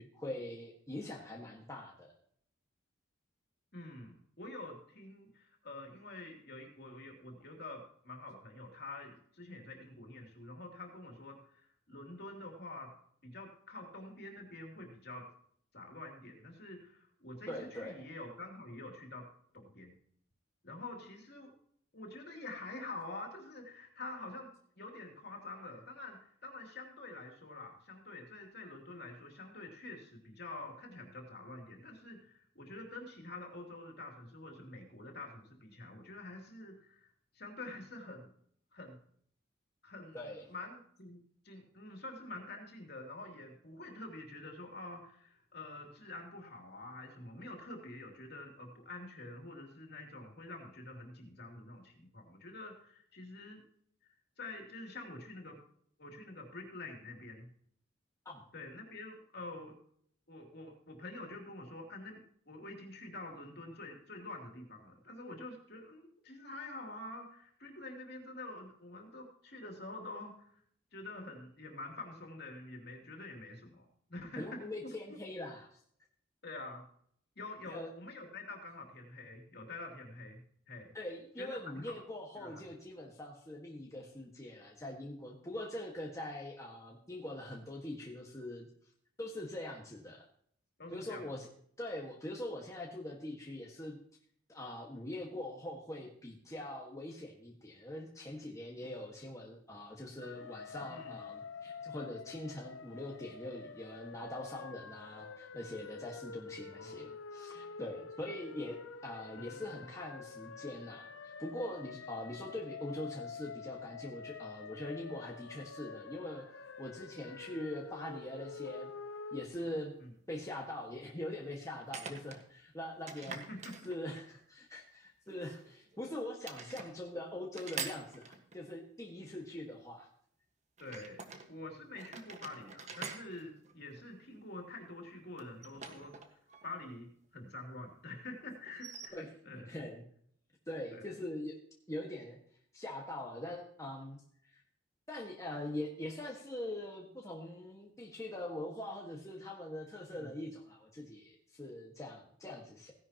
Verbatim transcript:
会影响还蛮大的。嗯，我有听，呃，因为有一我我有我有一个蛮好的朋友，他之前也在英国念书，然后他跟我说，伦敦的话比较靠东边那边会比较杂乱一点，但是我这一次去对对，也有刚好也有去到东边，然后其实我觉得也还好啊，就是他好像有点夸张了。当然，当然相对来说啦，相对在在伦敦来说，相对确实比较看起来比较杂乱一点。但是我觉得跟其他的欧洲的大城市或者是美国的大城市比起来，我觉得还是相对还是很很很对，蛮紧紧，嗯，算是蛮干净的，然后也不会特别觉得说啊，呃，治安不好啊，还是什么，没有特别有觉得呃不安全，或者是那一种会让我觉得很紧张的那种情况。我觉得其实在，就是像我去那个我去那个 Brick Lane 那边，啊，对，那边呃，我我我朋友就跟我说，啊，那边我我已经去到伦敦最最乱的地方了，但是我就觉得，嗯，其实还好啊，Brick Lane 那边真的，我我们都去的时候都觉得很也蛮放松的，也没觉得也没什么。主要因为天黑啦，对啊，有有，我们有待到刚好天黑，有待到天黑，嘿，对，因觉得为午夜蛮好的，过后就觉得还好。基本上是另一个世界了，在英国。不过这个在啊、呃英国的很多地区都是都是这样子的。都是这比如说我样子。对我，比如说我现在住的地区也是啊、呃午夜过后会比较危险一点。因为前几年也有新闻啊、呃就是晚上呃或者清晨五六点就有人拿刀伤人啊那些的，在市中心那些。对，所以也呃也是很看时间呐、不过你啊、呃你说对比欧洲城市比较干净，我觉啊、呃我觉得英国还的确是的，因为我之前去巴黎的那些也是嗯。被吓到，也有点被吓到，就是那那边是是不是我想象中的欧洲的样子啊？就是第一次去的话，对，我是没去过巴黎啊，但是也是听过太多去过的人都说巴黎很脏乱。对，对，嗯，对，就对，是有有一点吓到了，但嗯，但呃也也算是不同地区的文化或者是他们的特色的嗯。一种啊，我自己是这样这样子想。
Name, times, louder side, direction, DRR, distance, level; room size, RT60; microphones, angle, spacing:
voice 1, 0.0-2.1 17.5-17.9 40.1-40.4 58.2-58.4 74.4-75.7 77.7-77.9 80.9-88.7 89.2-90.2 90.9-91.5 91.8-94.0 94.5-118.9 119.3-119.9 120.3-123.4 123.8-130.1 139.1-140.0 140.7-141.6 141.9-142.4 142.7-144.2 144.5-144.6 145.1-152.9, left 1 dB, 15° left, -1 dB, 1.6 m, -43 dB
voice 2, 3.7-12.9 13.2-15.3 15.7-19.3 19.5-20.0 20.6-21.5 21.9-24.5 24.8-37.1 37.3-38.3 38.7-39.0 39.8-53.6 54.0-55.6 56.0-57.5 58.5-59.8 60.3-62.2 62.5-70.6 70.9-74.6 76.4-76.9 77.4-80.9 81.4-82.0 82.3-82.7 90.8-91.3 100.9-101.2 106.6-107.1 109.4-109.9 120.0-120.1 123.3-123.8 130.8-139.7 140.9-141.1 150.1-150.3, left 2 dB, 55° left, 2 dB, 2.9 m, -47 dB
sound 1, 100.2-119.5, left 5 dB, 90° left, 0.8 m, -47 dB
sound 2, 119.7-119.8 121.8-122.4 123.1-124.4 125.3-126.0 126.4-126.9 127.5-128.7 130.8-131.5 131.9-134.4 135.4-136.7 136.9-137.0 138.7-139.1, right 5 dB, 35° right, 1.4 m, -45 dB
16.5 x 11.0 x 2.9 m, 0.62 s
head